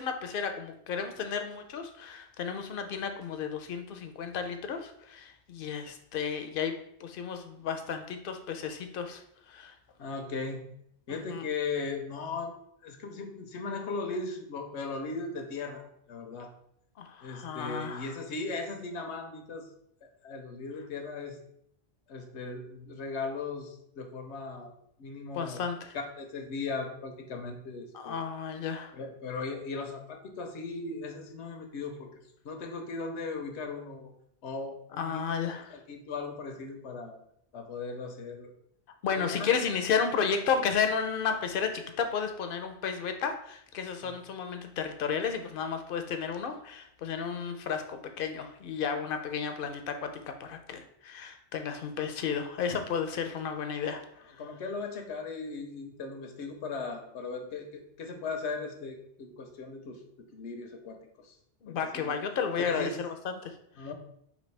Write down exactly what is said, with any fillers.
una pecera, como queremos tener muchos, tenemos una tina como de doscientos cincuenta litros y este y ahí pusimos bastantitos pececitos. Ah, ok. Fíjate mm. que no, es que sí, sí manejo los leads, los, los leads de tierra, la verdad. Este, y es así, es así nada más, los leads de tierra es este, regalos de forma mínimo constante, cada día prácticamente. Este, ah, ya. Pero y, y los zapatitos así, ese sí no me he metido porque no tengo aquí donde ubicar uno o ah, un ya. o algo parecido para, para poderlo hacer. Bueno, si quieres iniciar un proyecto, aunque sea en una pecera chiquita, puedes poner un pez beta, que esos son sumamente territoriales y pues nada más puedes tener uno, pues en un frasco pequeño y ya una pequeña plantita acuática para que tengas un pez chido. Eso puede ser una buena idea. Como que lo voy a checar y, y te lo investigo para, para ver qué, qué, qué se puede hacer este, en cuestión de tus, de tus lirios acuáticos. Va que va, yo te lo voy a agradecer bastante. ¿No?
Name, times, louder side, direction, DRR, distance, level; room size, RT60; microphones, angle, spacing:
voice 1, 0.0-9.8 11.1-11.4 17.0-18.1 25.3-26.0 27.9-28.9 35.0-35.8 39.0-54.0 61.6-63.9, left 6 dB, 60° left, 7 dB, 0.7 m, -33 dB
voice 2, 10.0-10.7 11.1-12.6 12.8-16.5 17.2-19.7 20.0-21.4 22.1-24.7 25.0-25.7 25.9-28.2 28.9-32.1 32.4-34.1 34.4-35.3 35.7-37.2 37.5-38.5 39.2-39.5 44.0-44.1 53.8-53.9 54.4-60.0 60.3-61.3 61.7-62.2 62.6-63.0 63.8-63.9, left 4 dB, 85° left, 4 dB, 1.0 m, -38 dB
5.1 x 3.0 x 3.2 m, 0.72 s
omnidirectional pair, 1.1 m